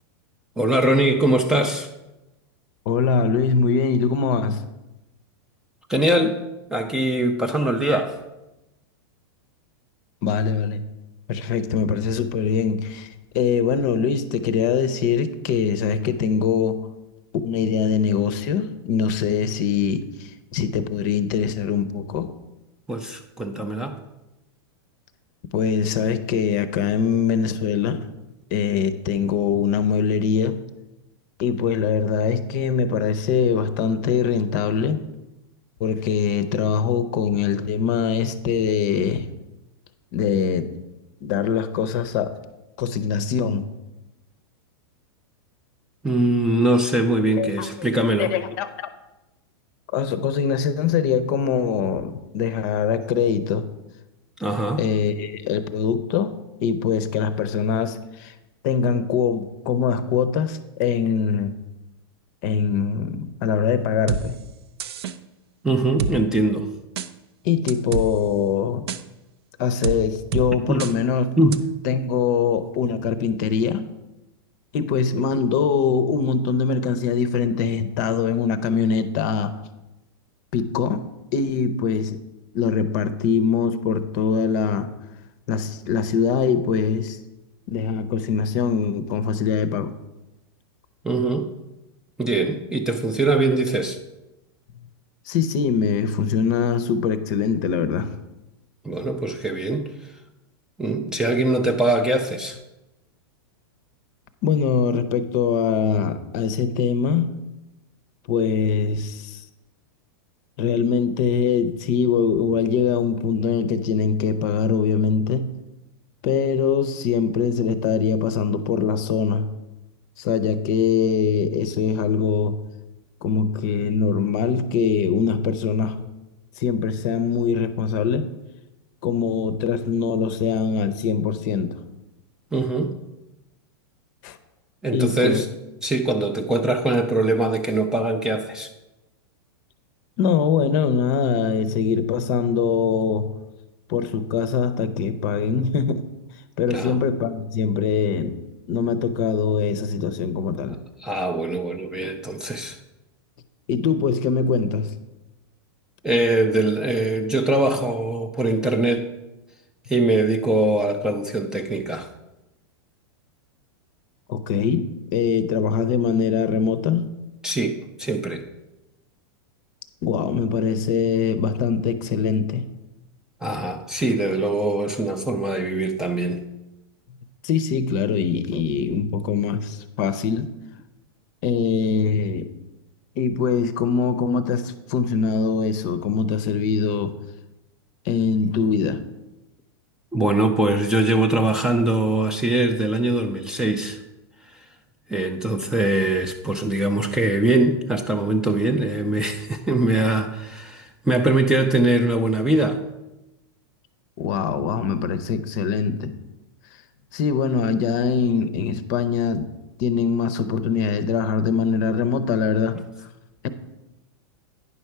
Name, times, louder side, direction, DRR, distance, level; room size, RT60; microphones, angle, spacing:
voice 1, 0.6-1.9 5.9-6.4 6.7-8.1 22.9-24.0 46.0-48.3 54.4-54.8 65.6-66.7 70.7-70.9 71.4-71.6 91.0-91.5 92.2-94.0 98.8-99.9 100.8-102.6 132.5-132.9 134.8-135.5 135.8-138.7 146.7-147.0 151.0-152.8 156.0-159.1 159.9-162.1 167.4-168.5 173.4-176.4 190.1-194.0 195.1-202.8, right 2 dB, 5° right, 5 dB, 0.4 m, -22 dB
voice 2, 2.9-4.6 10.2-10.8 11.3-13.1 13.3-16.9 17.3-22.3 25.5-28.1 28.5-30.6 31.4-35.0 35.8-39.3 40.1-40.7 41.2-42.3 42.8-43.7 47.4-47.9 48.2-48.9 49.9-53.7 54.8-56.3 56.6-58.3 58.6-61.5 62.4-64.4 67.4-68.8 69.6-71.3 71.8-73.8 74.7-79.5 80.5-81.0 81.3-82.2 82.5-84.9 85.5-87.2 87.7-89.9 95.3-98.1 104.4-107.3 108.3-109.4 110.6-115.5 116.2-119.5 120.2-122.6 123.2-126.0 126.6-128.3 129.0-131.8 134.2-134.4 134.9-135.4 140.2-143.3 143.9-146.0 146.6-148.4 148.7-150.8 153.7-154.9 164.3-167.1 170.0-172.7 177.4-180.5 181.4-182.5 183.2-187.1 188.1-189.0 204.2-206.1 207.1-209.5 209.8-212.8, left 6 dB, 45° left, 12 dB, 0.6 m, -22 dB
sound 1, 64.1-64.2 64.8-65.1 66.0-66.1 67.0-67.1 67.7-68.1 68.9-69.0 69.8-70.0 70.3-70.5 70.8-70.9 71.5-71.6, right 5 dB, 75° right, 0.5 m, -25 dB
9.7 x 5.5 x 4.7 m, 0.98 s
supercardioid pair, 145°, 13 cm